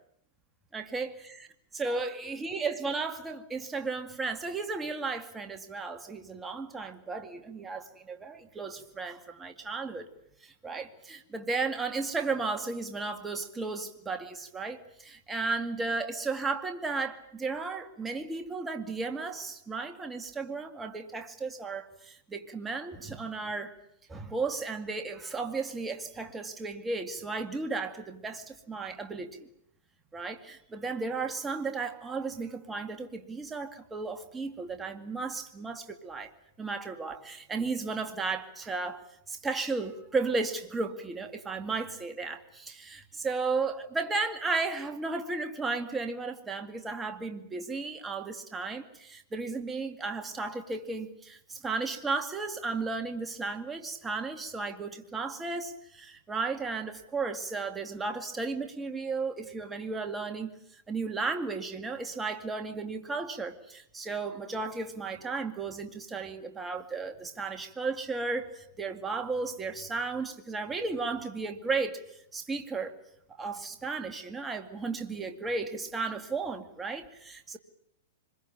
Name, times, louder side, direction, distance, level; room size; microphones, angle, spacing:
voice 1, 0.7-1.5 1.7-10.1 10.4-23.8 24.1-29.5 30.1-36.3 36.6-72.9 73.4-77.6, right 4 dB, 15° right, 2.2 m, -34 dB
25.0 x 22.5 x 8.9 m
hypercardioid pair, 120°, 0 cm